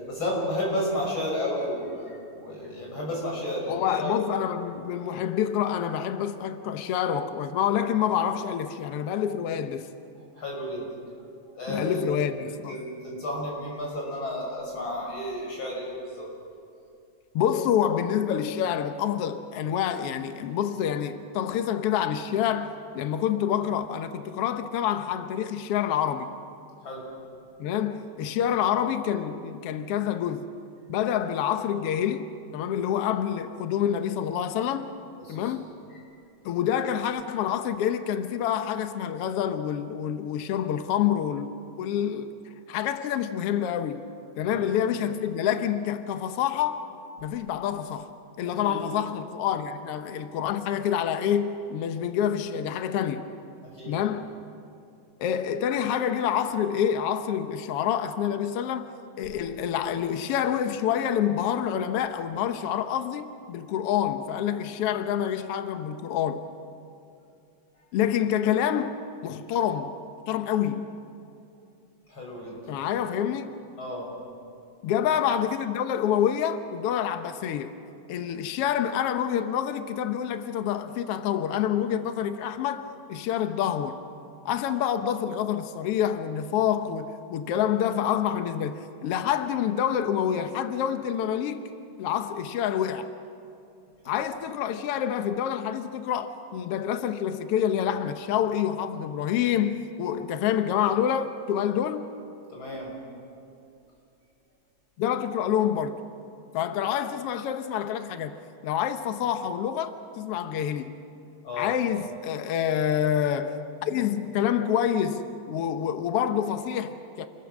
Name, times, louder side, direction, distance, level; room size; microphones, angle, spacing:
voice 1, 0.1-4.2 10.4-10.8 11.5-12.1 12.7-16.2 26.8-27.0 35.3-35.5 44.4-44.7 48.6-48.8 53.7-54.0 59.9-60.0 72.1-72.6 73.8-74.1 102.5-102.9 111.4-111.7, left 1 dB, 35° left, 6.7 m, -32 dB
voice 2, 3.7-9.9 11.7-12.8 17.3-26.3 27.6-30.4 30.9-34.9 35.3-35.6 36.4-42.3 42.7-44.0 44.4-46.8 47.2-53.2 53.9-54.3 55.2-58.9 59.2-66.5 67.9-70.0 70.3-71.0 72.7-73.6 74.8-77.7 78.1-82.8 83.1-84.0 84.4-91.6 92.0-93.1 94.1-102.1 105.0-106.0 106.5-108.4 108.6-111.0 111.5-117.3, left 9 dB, 85° left, 1.3 m, -27 dB
28.5 x 22.0 x 6.2 m
omnidirectional pair, 3.9 m